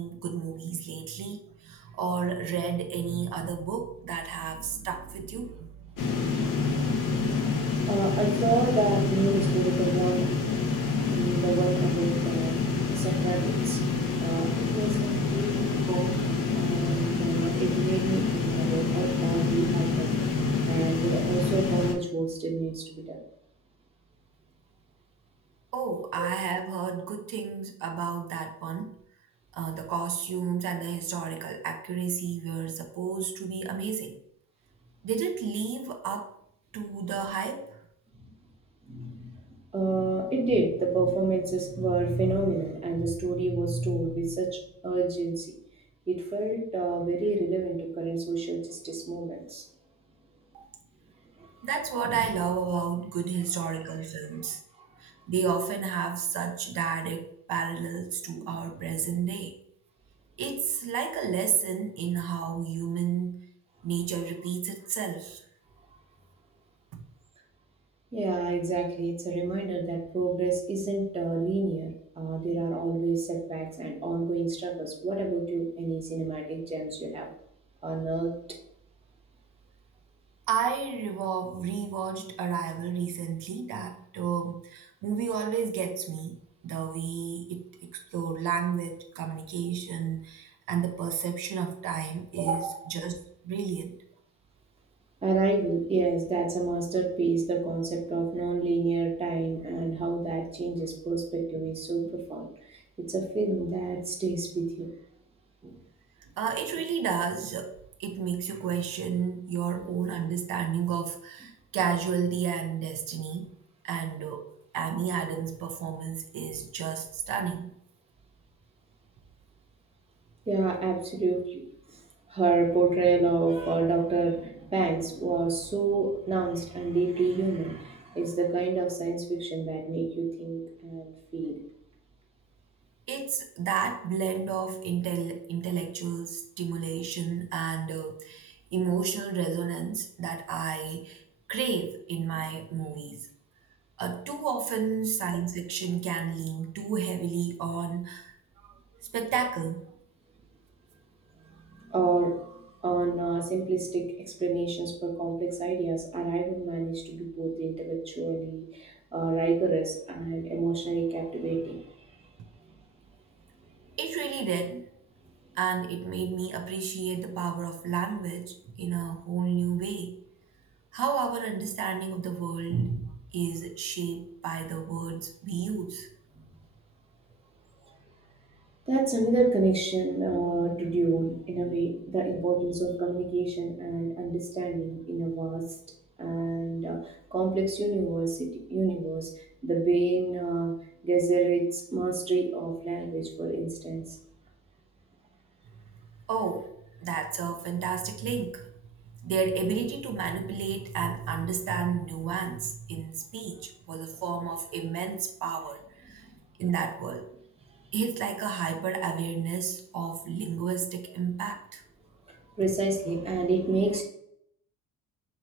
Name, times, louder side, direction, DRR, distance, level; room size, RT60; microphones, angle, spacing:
voice 1, 0.0-5.9 6.2-7.5 25.7-29.0 29.5-34.2 35.0-36.3 36.7-37.8 50.5-50.7 51.6-54.6 55.0-59.6 60.4-63.4 63.8-65.4 66.9-67.0 80.5-86.4 86.6-93.2 93.4-94.0 106.2-113.5 113.8-117.7 133.1-141.2 141.5-143.3 144.0-148.4 148.6-148.8 149.1-149.9 164.0-164.8 165.5-170.2 170.9-176.1 196.3-196.7 197.0-198.7 199.2-206.3 206.6-207.2 207.9-211.8, right 7 dB, 70° right, 4 dB, 0.7 m, -32 dB
voice 2, 4.5-4.8 6.2-6.5 7.8-10.3 11.1-12.6 12.9-13.8 14.2-23.2 26.2-26.3 38.8-45.5 46.1-49.7 51.4-51.5 54.4-54.5 54.8-54.9 68.1-77.3 77.8-78.3 95.2-104.9 105.6-105.8 120.5-121.6 121.9-122.0 122.3-131.6 151.7-161.8 176.4-176.5 178.9-185.6 186.2-190.7 191.0-194.2 206.2-206.3 212.3-214.0, right 3 dB, 15° right, 0 dB, 1.0 m, -29 dB
sound 1, 6.0-21.9, left 4 dB, 65° left, 1.1 m, -27 dB
6.3 x 2.9 x 2.9 m, 0.70 s
cardioid pair, 130°, 35 cm